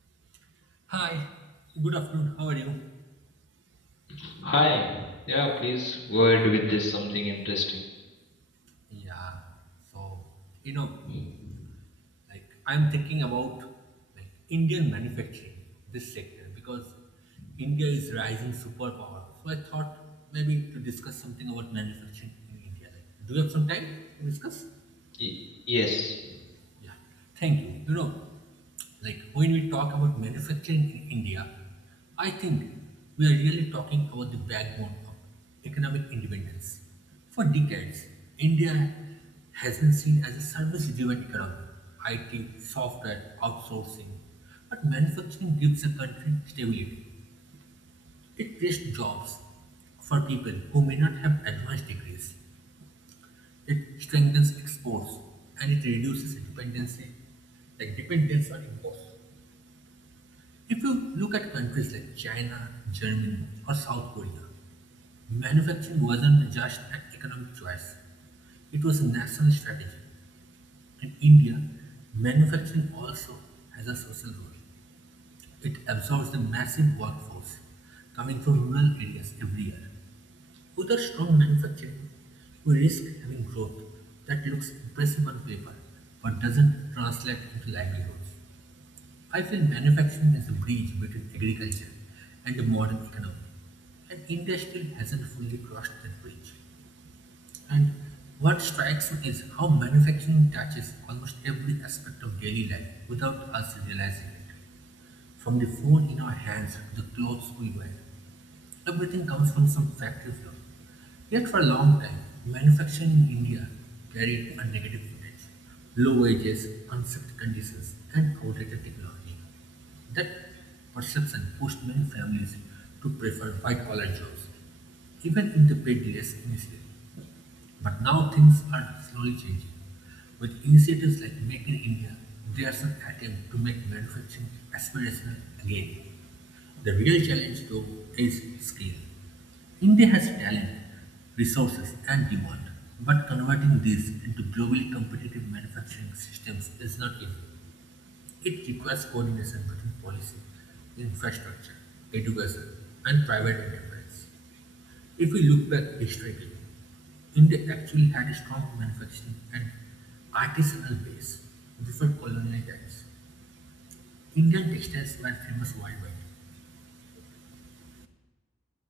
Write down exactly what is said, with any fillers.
Hi, good afternoon. How are you? Hi. Yeah, please go ahead with this something interesting. Yeah, so you know, like I'm thinking about like Indian manufacturing, this sector, because India is rising superpower. So I thought maybe to discuss something about manufacturing in India. Like, do you have some time to discuss? Y- yes. Yeah, thank you. You know, like when we talk about manufacturing in India, I think we are really talking about the backbone of economic independence. For decades, India has been seen as a service-driven economy, I T, software, outsourcing. But manufacturing gives a country stability. It creates jobs for people who may not have advanced degrees. It strengthens exports and it reduces dependency, like dependence on imports. If you look at countries like China, Germany, or South Korea, manufacturing wasn't just an economic choice, it was a national strategy. In India, manufacturing also has a social role. It absorbs the massive workforce coming from rural areas every year. Without strong manufacturing, we risk having growth that looks impressive on paper but doesn't translate into livelihoods. I feel manufacturing is a bridge between agriculture and the modern economy, and India still hasn't fully crossed that bridge. And what strikes me is how manufacturing touches almost every aspect of daily life without us realizing it. From the phone in our hands to the clothes we wear, everything comes from some factory floor. Yet for a long time, manufacturing in India carried a negative image. Low wages, unsafe conditions, and outdated technology. That perception pushed many families to prefer white collar jobs, even if they paid less initially. But now things are slowly changing. With initiatives like Make in India, there's an attempt to make manufacturing aspirational again. The real challenge, though, is scale. India has talent, resources, and demand, but converting these into globally competitive manufacturing systems is not easy. It requires coordination between policy, infrastructure, education, and private enterprise. If we look back historically, India actually had a strong manufacturing and artisanal base before colonial times. Indian textiles were famous worldwide.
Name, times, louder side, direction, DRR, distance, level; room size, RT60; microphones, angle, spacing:
voice 1, 0.9-1.3 1.8-2.8 8.9-9.4 9.9-10.2 10.6-10.9 12.3-12.4 12.7-13.6 14.5-15.5 15.9-16.9 17.6-19.9 20.3-22.9 23.2-23.9 24.2-24.6 26.8-27.0 27.4-28.1 29.0-31.5 32.2-32.7 33.2-35.2 35.6-36.6 37.4-38.1 38.4-38.9 39.5-41.6 42.0-44.2 44.7-47.0 48.4-49.4 50.0-52.3 53.7-55.2 55.6-57.1 57.8-59.1 60.7-64.5 65.3-67.9 68.5-70.0 71.0-74.5 75.3-79.9 80.5-82.1 82.4-83.7 84.3-88.5 89.0-168.1, right 3 dB, 65° right, 8 dB, 0.7 m, -28 dB
voice 2, 4.1-7.8 11.0-11.7 17.4-17.5 25.2-25.3 25.7-26.2, left 2 dB, 65° left, -2 dB, 2.0 m, -26 dB
21.0 x 9.5 x 2.3 m, 1.2 s
head